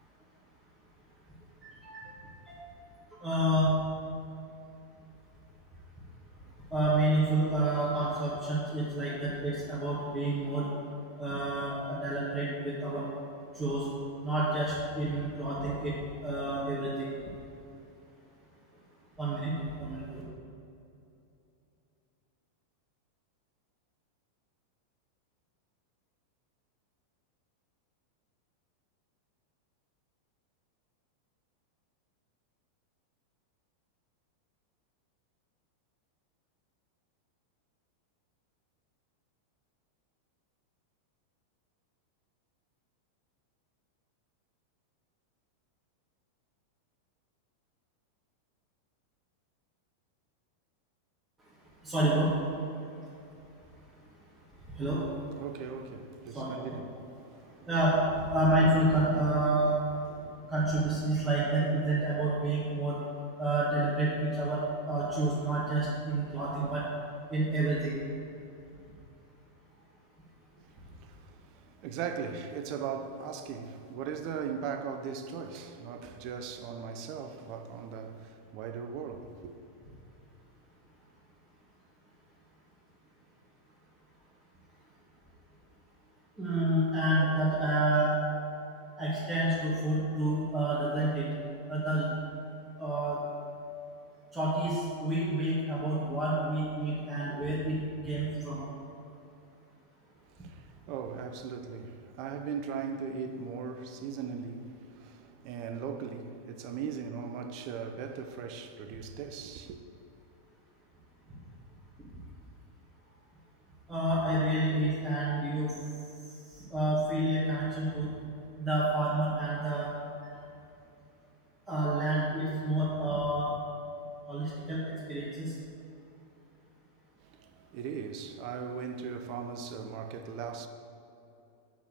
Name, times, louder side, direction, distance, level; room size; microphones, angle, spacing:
voice 1, 1.6-2.1 2.5-2.6 3.2-3.7 6.7-10.7 11.2-13.0 13.5-13.9 14.2-17.1 19.2-20.2 51.8-52.3 54.7-55.0 56.3-56.6 57.7-59.8 60.5-63.0 63.4-66.9 67.3-67.9 86.4-88.2 89.0-91.2 91.7-92.1 92.8-93.2 94.3-97.8 98.0-98.6 113.9-115.7 116.5-118.1 118.6-119.9 121.7-123.5 124.3-125.5, right 1 dB, 15° right, 2.0 m, -29 dB
voice 2, 55.4-57.7 60.1-60.4 71.0-79.5 100.3-109.8 127.2-130.7, right 6 dB, 45° right, 0.5 m, -39 dB
7.1 x 4.5 x 6.5 m
figure-of-eight pair, 90°, 0 cm